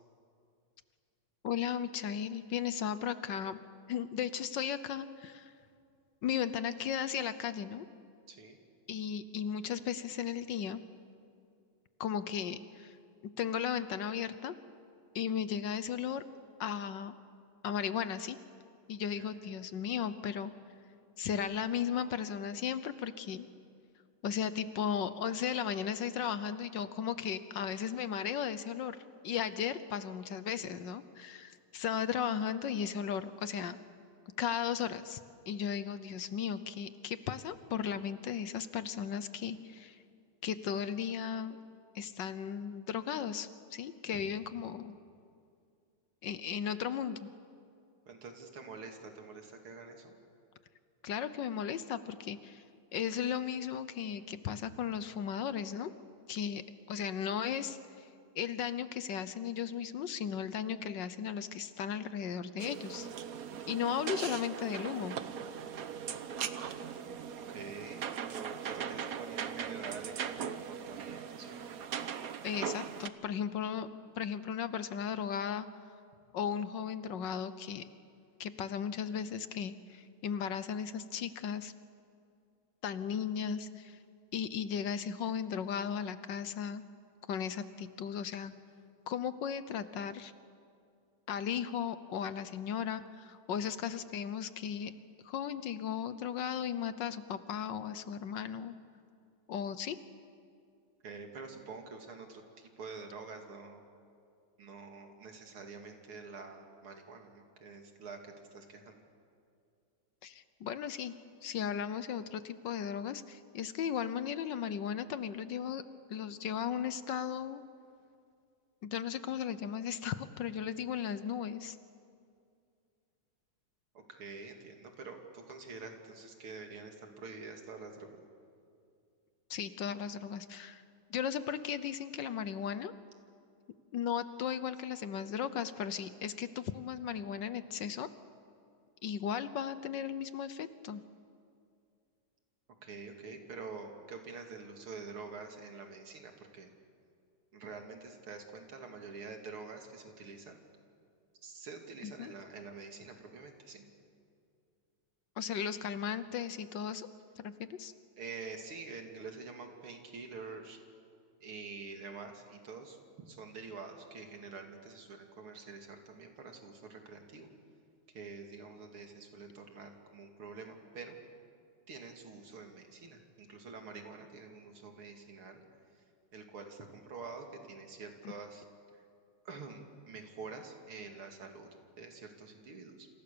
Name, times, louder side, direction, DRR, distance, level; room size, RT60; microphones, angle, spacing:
voice 1, 1.4-3.6 3.9-5.5 6.2-7.8 8.9-10.8 12.0-13.0 13.4-14.5 15.1-16.2 16.6-17.1 17.6-18.4 18.9-20.5 21.2-23.5 24.2-29.0 29.2-33.8 34.4-35.2 35.5-40.0 40.4-41.6 41.9-44.9 46.2-47.3 51.0-52.6 52.9-55.9 56.3-56.6 56.9-58.1 58.3-63.1 63.7-65.2 72.4-73.9 74.2-75.7 76.3-77.9 78.4-81.7 82.8-84.0 84.3-86.8 87.3-88.5 89.1-90.3 91.3-94.9 95.2-98.7 99.5-100.0 110.2-115.8 116.1-117.6 118.8-121.8 129.5-130.8 131.1-132.9 133.9-138.1 139.0-141.0 152.0-152.3 155.4-157.1 157.4-157.9 178.2-178.3, left 8 dB, 65° left, 13 dB, 1.4 m, -36 dB
voice 2, 8.3-8.6 19.2-19.3 48.1-50.1 67.5-68.0 68.3-71.7 101.0-103.8 104.6-109.0 124.1-128.2 142.8-146.7 147.5-150.6 151.4-153.8 158.2-160.8 161.4-163.0 163.3-167.5 168.1-171.1 171.9-175.6 176.3-178.6 179.4-181.7 182.0-183.1, right 4 dB, 85° right, 4 dB, 3.3 m, -47 dB
sound 1, 62.6-73.1, right 8 dB, 55° right, 1.1 m, -40 dB
28.5 x 26.5 x 6.9 m, 2.4 s
omnidirectional pair, 2.3 m